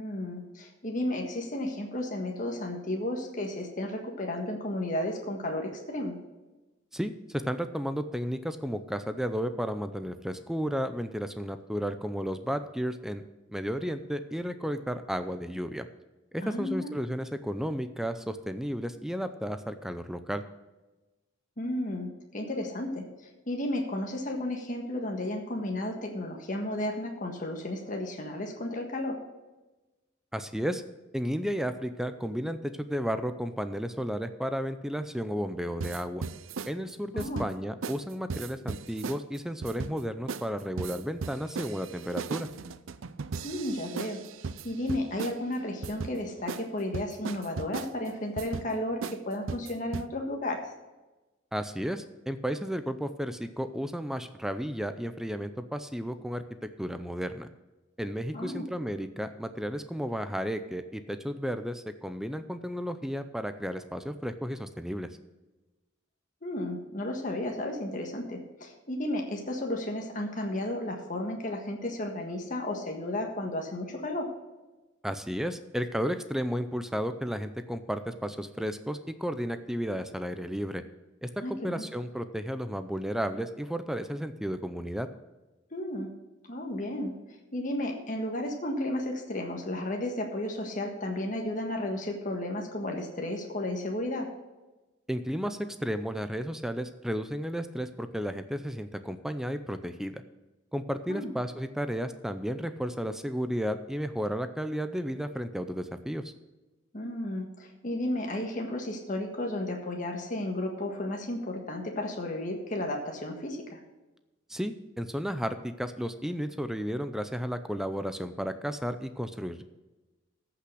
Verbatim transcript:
Mm. Y dime, ¿existen ejemplos de métodos antiguos que se estén recuperando en comunidades con calor extremo? Sí, se están retomando técnicas como casas de adobe para mantener frescura, ventilación natural como los bad gears en Medio Oriente y recolectar agua de lluvia. Estas son Ah, soluciones económicas, sostenibles y adaptadas al calor local. mm, qué interesante. Y dime, ¿conoces algún ejemplo donde hayan combinado tecnología moderna con soluciones tradicionales contra el calor? Así es, en India y África combinan techos de barro con paneles solares para ventilación o bombeo de agua. En el sur de Oh, España usan materiales antiguos y sensores modernos para regular ventanas según la temperatura. mm, ya veo. Y dime, ¿hay alguna región que destaque por ideas innovadoras para enfrentar el calor que puedan funcionar en otros lugares? Así es, en países del Golfo Pérsico usan rabilla y enfriamiento pasivo con arquitectura moderna. En México y Oh, Centroamérica, materiales como bajareque y techos verdes se combinan con tecnología para crear espacios frescos y sostenibles. mm, no lo sabía, ¿sabes? Interesante. Y dime, ¿estas soluciones han cambiado la forma en que la gente se organiza o se ayuda cuando hace mucho calor? Así es, el calor extremo ha impulsado que la gente comparte espacios frescos y coordine actividades al aire libre. Esta Ay, qué bien. cooperación protege a los más vulnerables y fortalece el sentido de comunidad. Mm, oh, bien. Y dime, en lugares con climas extremos, ¿las redes de apoyo social también ayudan a reducir problemas como el estrés o la inseguridad? En climas extremos, las redes sociales reducen el estrés porque la gente se siente acompañada y protegida. Compartir Mm, espacios y tareas también refuerza la seguridad y mejora la calidad de vida frente a otros desafíos. mm. Y dime, ¿hay ejemplos históricos donde apoyarse en grupo fue más importante para sobrevivir que la adaptación física? Sí, en zonas árticas los inuit sobrevivieron gracias a la colaboración para cazar y construir.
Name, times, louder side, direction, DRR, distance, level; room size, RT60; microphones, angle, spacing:
voice 1, 0.0-6.2 16.4-16.9 21.6-23.0 23.5-29.2 37.1-37.5 43.4-44.2 44.6-50.6 58.3-58.7 66.4-74.3 81.4-81.9 85.7-86.1 86.5-87.1 87.5-94.3 101.1-101.3 106.9-113.8, left 1 dB, 40° left, 2 dB, 1.6 m, -33 dB
voice 2, 6.9-13.2 13.5-15.9 16.3-20.4 30.3-30.8 31.1-36.2 36.7-42.5 51.5-56.4 56.8-57.5 58.0-65.1 75.0-80.8 81.2-85.1 95.1-100.2 100.7-106.3 114.5-119.6, equal, ahead, 9 dB, 0.5 m, -33 dB
sound 1, 35.8-36.7 37.2-37.5 37.8-38.0 38.3-39.2 39.6-40.0 40.3-40.5 40.8-45.4 45.8-46.1 46.5-46.6 46.9-47.9 48.4-48.7 49.0-49.2 49.5-50.1, right 5 dB, 90° right, 0.5 m, -36 dB
14.5 x 5.8 x 6.3 m, 1.1 s
head